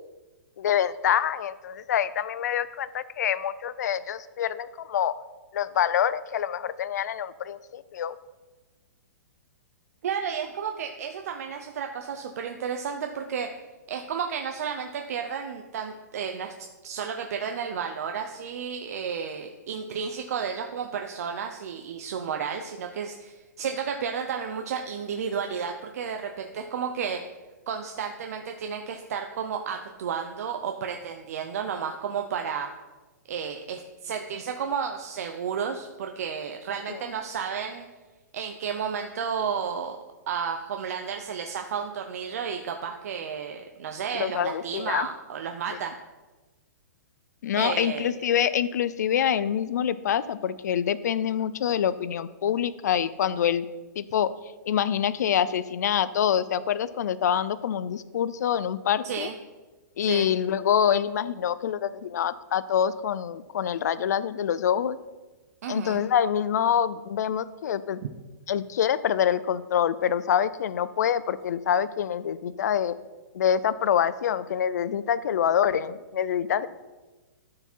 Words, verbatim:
de ventaja y entonces ahí también me doy cuenta que muchos de ellos pierden como los valores que a lo mejor tenían en un principio. Claro, y es como que eso también es otra cosa súper interesante porque es como que no solamente pierden, tan, eh, no es solo que pierden el valor así eh, intrínseco de ellos como personas y, y su moral, sino que es, siento que pierden también mucha individualidad porque de repente es como que constantemente tienen que estar como actuando o pretendiendo nomás como para eh, es- sentirse como seguros porque realmente no saben en qué momento a Homelander se le zafa un tornillo y capaz que, no sé, Los los asesina. lastima o los mata. No, e Eh, inclusive, e inclusive a él mismo le pasa, porque él depende mucho de la opinión pública y cuando él, tipo, imagina que asesina a todos, ¿te acuerdas cuando estaba dando como un discurso en un parque? sí, Y sí, luego él imaginó que los asesinaba a todos con, con el rayo láser de los ojos. Entonces ujú, ahí mismo vemos que pues, él quiere perder el control, pero sabe que no puede porque él sabe que necesita de, de esa aprobación, que necesita que lo adoren, necesita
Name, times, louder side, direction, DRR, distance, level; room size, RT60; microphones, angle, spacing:
voice 1, 0.6-5.1 5.5-8.2 36.9-37.0 44.1-45.1 47.4-53.7 54.0-54.3 54.7-59.3 60.0-65.0 65.7-68.0 68.5-72.9 73.3-76.7, left 9 dB, 65° left, 16 dB, 0.5 m, -26 dB
voice 2, 10.0-13.5 13.9-16.5 16.8-27.2 27.7-32.7 33.3-37.9 38.3-40.0 40.3-45.9 47.6-48.1 59.0-59.4 60.0-60.3 65.6-66.0, right 7 dB, 55° right, 4 dB, 0.7 m, -32 dB
13.0 x 4.8 x 4.5 m, 1.2 s
hypercardioid pair, 160°, 10 cm